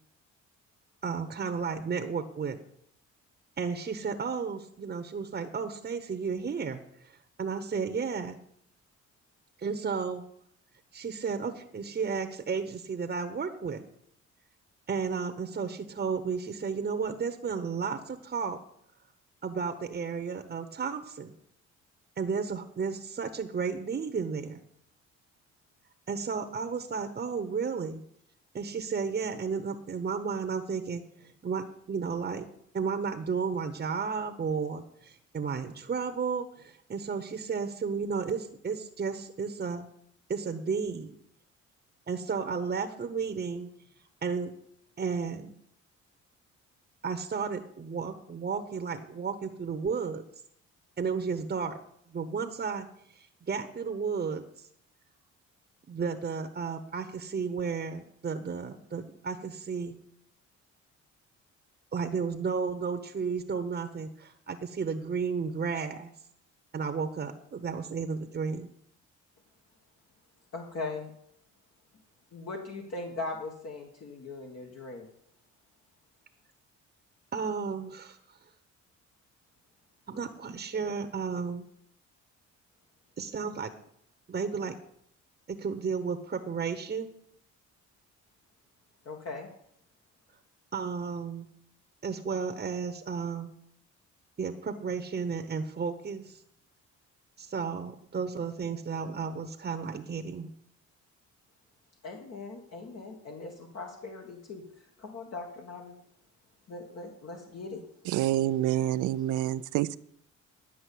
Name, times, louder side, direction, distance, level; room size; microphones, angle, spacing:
voice 1, 1.0-2.6 3.6-8.4 9.6-10.2 10.9-13.8 14.9-18.6 19.4-21.3 22.2-24.6 26.1-28.0 28.5-32.4 32.7-39.9 40.3-41.1 42.1-43.7 44.2-44.5 45.0-45.5 47.0-50.2 51.0-51.8 52.1-52.8 53.1-54.4 55.9-60.0 61.9-66.1 66.7-68.7 77.3-78.2 80.1-81.6 83.2-83.7 84.3-84.7 85.5-87.1 90.7-91.5 92.0-93.5 94.4-96.4 97.4-100.5, right 5 dB, 35° right, 1.0 m, -33 dB
voice 2, 70.5-71.1 72.3-75.1 89.1-89.5 102.0-106.0 106.7-107.8, left 3 dB, 55° left, 1.6 m, -40 dB
voice 3, 108.1-110.0, right 13 dB, 85° right, 0.5 m, -27 dB
11.0 x 5.5 x 8.4 m
cardioid pair, 90°, 30 cm